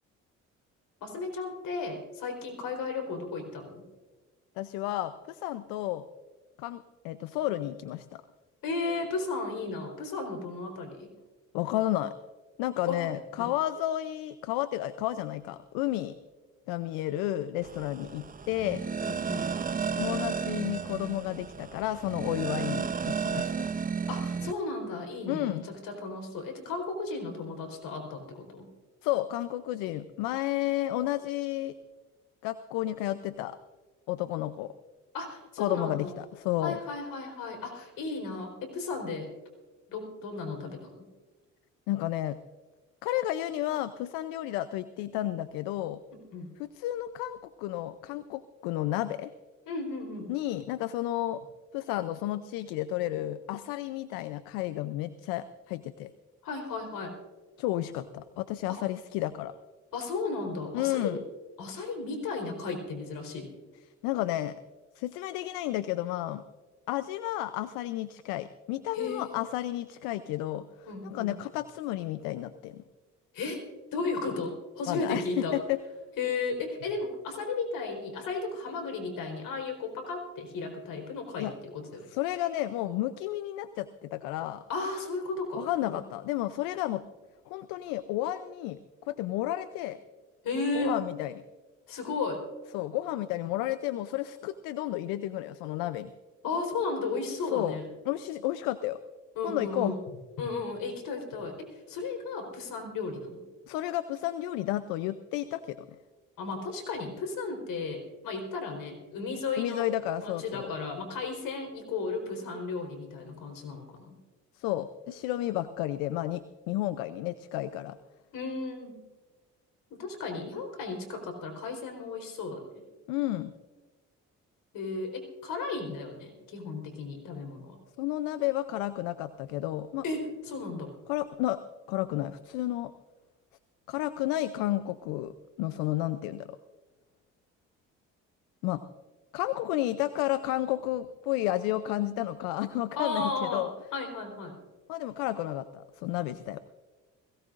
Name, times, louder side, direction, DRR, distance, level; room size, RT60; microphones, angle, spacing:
voice 1, 1.0-3.8 8.6-11.1 12.8-13.0 13.4-13.5 19.0-19.5 24.1-28.7 35.1-36.1 36.6-39.3 39.9-41.0 46.1-46.5 49.7-50.3 56.4-57.2 58.7-58.8 59.9-61.2 61.6-63.5 68.9-69.4 70.8-71.3 73.3-73.6 73.9-75.6 76.2-82.0 84.7-86.0 90.4-91.0 91.9-92.4 96.4-97.9 99.3-100.0 100.4-103.4 106.4-109.9 110.2-114.2 118.3-119.0 119.9-122.6 124.7-127.8 130.0-130.9 142.9-144.6, left 3 dB, 75° left, 3 dB, 4.2 m, -35 dB
voice 2, 4.6-6.0 6.6-8.2 11.5-12.1 12.6-16.1 16.7-18.8 20.0-23.5 25.3-25.6 29.0-31.7 32.4-33.6 34.1-34.7 35.6-36.8 41.9-42.4 43.0-46.0 46.7-49.3 50.3-51.4 51.7-56.1 57.6-59.5 60.7-61.2 64.0-64.6 65.0-66.4 66.9-70.6 71.0-72.8 74.9-75.2 75.5-75.8 81.4-81.5 82.1-84.6 85.6-87.0 87.5-88.8 89.1-90.0 90.7-91.3 92.7-96.1 97.5-97.8 98.1-99.0 99.4-99.9 103.7-105.9 109.6-110.7 114.5-118.0 123.1-123.5 128.0-130.0 131.1-131.6 131.9-132.9 133.9-135.3 135.6-136.5 138.6-138.8 139.3-143.7 144.9-146.6, left 14 dB, 90° left, 13 dB, 0.6 m, -31 dB
sound 1, 17.6-24.5, right 6 dB, 25° right, 0.8 m, -33 dB
21.5 x 17.0 x 2.5 m, 1.3 s
supercardioid pair, 70°, 34 cm